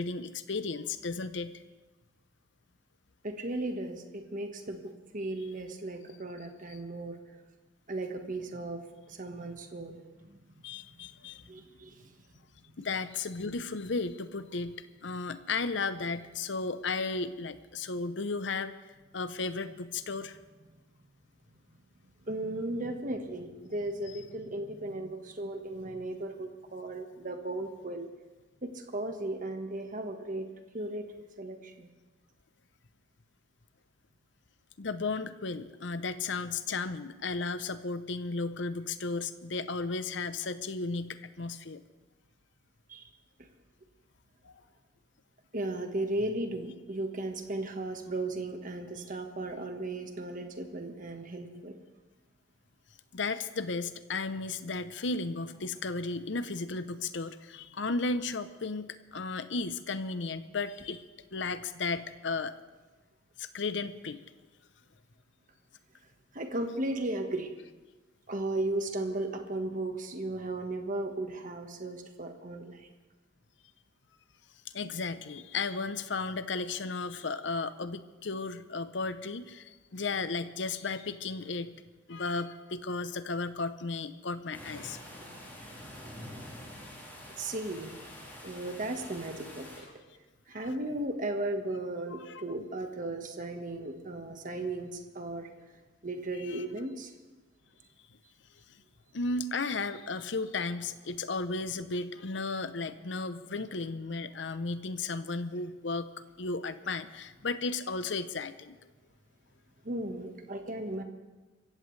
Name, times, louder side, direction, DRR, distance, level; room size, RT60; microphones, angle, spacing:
voice 1, 0.0-1.6 6.7-6.8 10.6-11.4 12.8-14.8 15.0-18.9 19.1-20.4 34.8-41.8 44.4-44.5 53.1-61.0 61.3-62.6 63.4-64.2 74.7-81.8 82.1-85.0 90.5-90.7 92.1-92.4 96.4-96.6 99.1-106.1 106.4-108.8, left 3 dB, 70° left, 12 dB, 0.8 m, -34 dB
voice 2, 3.2-7.2 7.9-8.8 9.1-10.0 10.2-10.6 11.0-11.1 11.4-12.2 21.7-21.8 22.3-28.1 28.6-30.5 30.7-31.1 31.4-31.9 42.9-43.1 45.5-51.7 66.3-67.5 68.3-72.9 85.6-85.7 87.4-88.0 88.4-89.9 90.5-95.5 96.0-97.1 109.8-111.0, right 2 dB, 45° right, 5 dB, 1.5 m, -36 dB
heavy storm on the street, 84.5-89.8, equal, 10° left, 5.1 m, -46 dB
26.5 x 15.0 x 3.3 m, 1.2 s
head